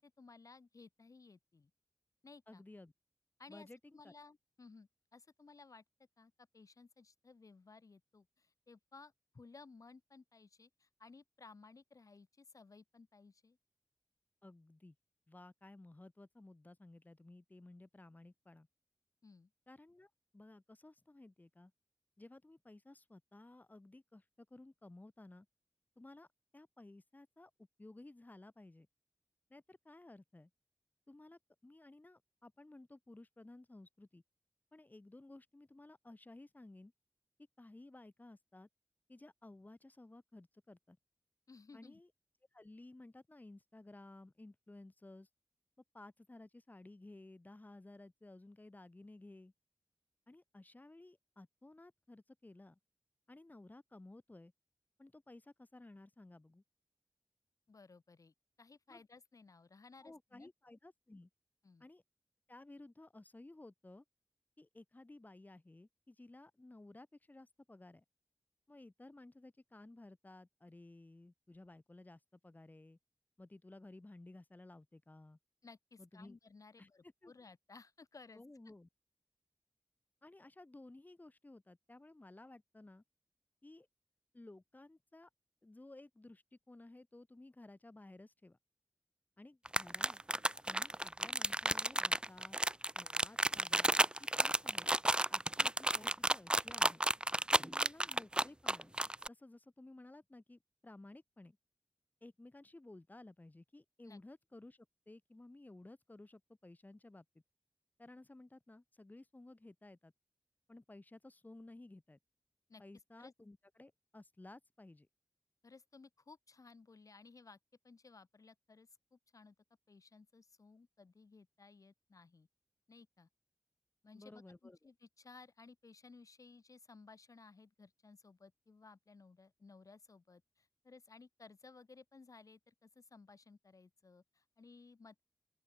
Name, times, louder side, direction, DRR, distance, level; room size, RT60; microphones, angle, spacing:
voice 1, 0.0-1.7 2.2-2.6 3.4-3.7 3.9-5.8 6.2-13.6 19.2-19.5 41.5-42.0 57.7-60.5 61.6-61.9 75.6-78.4 104.0-104.2 112.7-112.8 113.2-113.3 115.6-117.6 117.8-119.6 119.9-122.5 122.9-123.3 124.0-135.2, left 4 dB, 60° left, 7.5 m, -59 dB
voice 2, 2.5-2.9 3.5-4.1 14.4-15.0 15.3-18.7 19.7-21.7 22.2-25.5 26.0-26.3 26.5-27.5 27.8-28.9 29.5-30.5 31.1-34.2 34.7-36.9 37.6-38.7 39.1-41.0 41.7-42.1 42.5-45.3 45.9-49.5 50.3-52.8 53.3-54.5 55.0-56.6 58.9-59.0 60.0-61.3 61.8-62.0 62.5-64.0 64.6-68.0 68.7-73.0 73.4-75.4 76.0-76.4 76.8-76.9 77.2-77.3 78.3-78.9 80.2-83.0 83.6-83.9 84.3-85.3 85.6-88.6 89.4-90.2 90.7-92.6 92.9-93.9 94.2-94.9 95.3-97.0 97.6-99.0 99.3-101.6 102.2-107.2 108.0-110.1 110.7-112.2 112.8-115.1 124.1-124.8, left 2 dB, 25° left, 5.8 m, -56 dB
sound 1, 89.7-99.3, right 1 dB, 15° right, 0.7 m, -32 dB
open air
wide cardioid pair, 95°, 6 cm